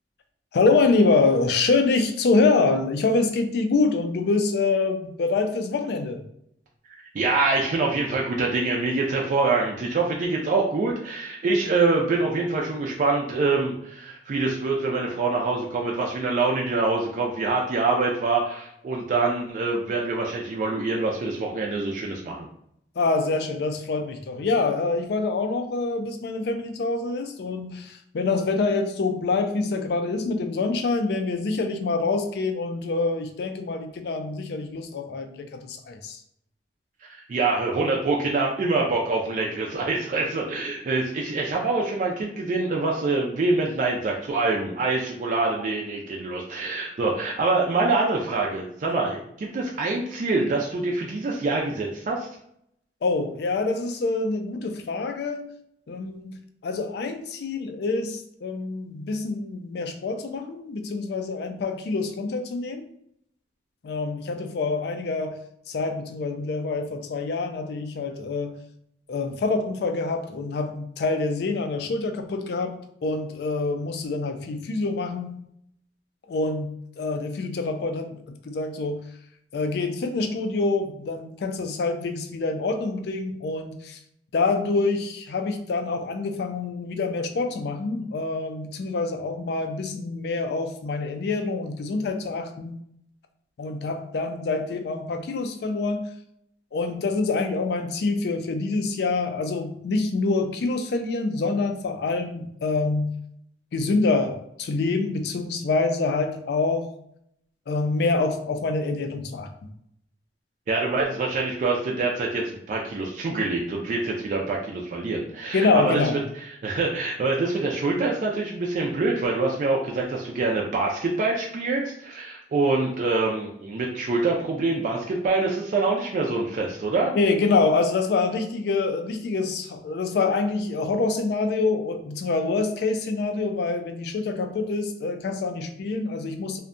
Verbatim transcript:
Hallo, mein Lieber, schön dich zu hören. Ich hoffe, es geht dir gut und du bist äh, bereit fürs Wochenende. Ja, ich bin auf jeden Fall guter Dinge. Mir geht's hervorragend. Ich hoffe, dir geht's auch gut. Ich äh, bin auf jeden Fall schon gespannt, ähm, wie das wird, wenn meine Frau nach Hause kommt, mit was für einer Laune die nach Hause kommt, wie hart die Arbeit war. Und dann äh, werden wir wahrscheinlich evaluieren, was wir das Wochenende so Schönes machen. Ah, sehr schön, das freut mich doch. Ja, äh, ich warte auch noch, äh, bis meine Family zu Hause ist. Und wenn das Wetter jetzt so bleibt, wie es ja gerade ist mit dem Sonnenschein, werden wir sicherlich mal rausgehen. Und äh, ich denke mal, die Kinder haben sicherlich Lust auf ein leckeres Eis. Ja, hundert pro Kinder haben immer Bock auf ein leckeres Eis. Also, äh, ich, ich habe auch schon mal ein Kind gesehen, was äh, vehement Nein sagt zu allem. Eis, Schokolade, nee, nee, keine Lust. So, aber meine andere Frage, sag mal, gibt es ein Ziel, das du dir für dieses Jahr gesetzt hast? Oh, ja, das ist äh, eine gute Frage. Ähm, also ein Ziel ist, ähm, ein bisschen mehr Sport zu machen, beziehungsweise ein paar Kilos runterzunehmen. Ähm, ich hatte vor einiger Zeit, beziehungsweise mittlerweile vor zwei Jahren, hatte ich halt äh, äh, einen Fahrradunfall gehabt und habe einen Teil der Sehne an der Schulter kaputt gehabt und äh, musste dann halt viel Physio machen. Und äh, der Physiotherapeut hat, hat gesagt, so, äh, geh ins Fitnessstudio, dann kannst du das halbwegs wieder in Ordnung bringen. Und dadurch habe ich dann auch angefangen, wieder mehr Sport zu machen, äh, beziehungsweise auch mal ein bisschen mehr auf meine Ernährung und Gesundheit zu achten und habe dann seitdem auch ein paar Kilos verloren. Und das ist eigentlich auch mein Ziel für, für dieses Jahr. Also nicht nur Kilos verlieren, sondern vor allem ähm, gesünder zu leben, beziehungsweise halt auch ähm, mehr auf, auf meine Ernährung zu achten. Ja, du meinst wahrscheinlich, du hast dir derzeit jetzt ein paar Kilos zugelegt und willst jetzt wieder ein paar Kilos verlieren. Genau, Aber das mit, genau. aber das mit der Schulter ist natürlich ein bisschen blöd, weil du hast mir auch gesagt, dass du gerne Basketball spielst. Und ähm, mit Schulterproblemen Basketball, das ist dann auch nicht mehr so ein Fest, oder? Nee, genau. Also das war ein richtige, richtiges, das war eigentlich Horrorszenario und beziehungsweise Worst-Case-Szenario, weil wenn die Schulter kaputt ist, äh, kannst du auch nicht spielen. Also ich musste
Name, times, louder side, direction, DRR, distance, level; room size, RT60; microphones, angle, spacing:
voice 1, 0.5-6.2 23.0-36.2 48.9-49.0 53.0-55.5 55.9-56.4 56.6-62.9 63.8-65.4 65.7-68.6 69.1-75.4 76.3-79.0 79.5-84.0 84.3-92.8 93.6-96.1 96.7-103.1 103.7-106.9 107.7-109.5 115.5-116.2 127.1-136.6, left 3 dB, 65° left, 6 dB, 0.3 m, -26 dB
voice 2, 7.1-22.5 37.0-52.3 110.7-116.2 116.6-127.1, right 3 dB, 45° right, -1 dB, 0.3 m, -25 dB
2.6 x 2.1 x 2.5 m, 0.72 s
head